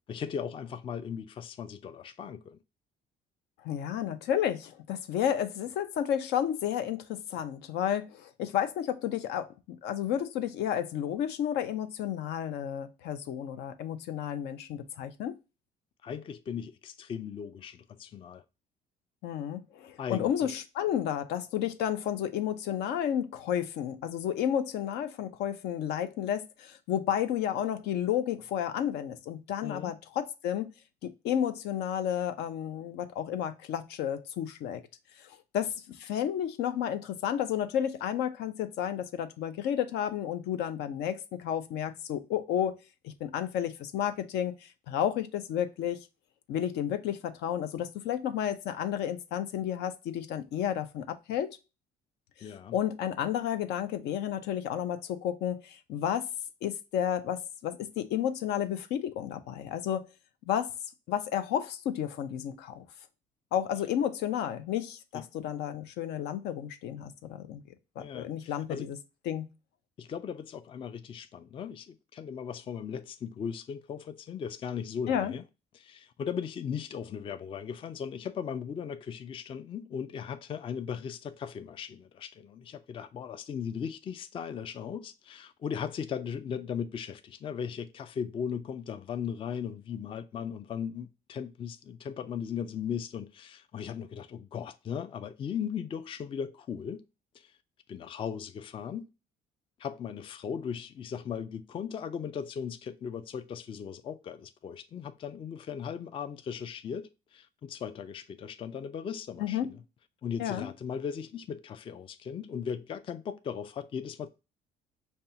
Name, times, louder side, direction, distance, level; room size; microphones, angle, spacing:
voice 1, 0.1-2.6 16.0-18.4 20.0-20.5 29.6-29.9 52.4-52.8 65.1-65.2 68.0-68.9 70.0-75.4 75.7-97.0 97.3-97.5 97.9-99.1 99.8-109.8 110.2-114.3, left 7 dB, 30° left, 0.3 m, -37 dB
voice 2, 3.6-15.4 19.2-30.7 31.0-34.8 35.2-42.8 43.0-46.0 46.5-51.6 52.4-56.3 56.6-60.0 60.5-60.7 61.1-62.8 63.5-67.6 68.0-69.0 69.2-69.5 75.1-75.3 109.4-109.7 110.4-110.7, left 10 dB, 80° left, 0.6 m, -32 dB
5.3 x 2.3 x 2.7 m
cardioid pair, 110°, 17 cm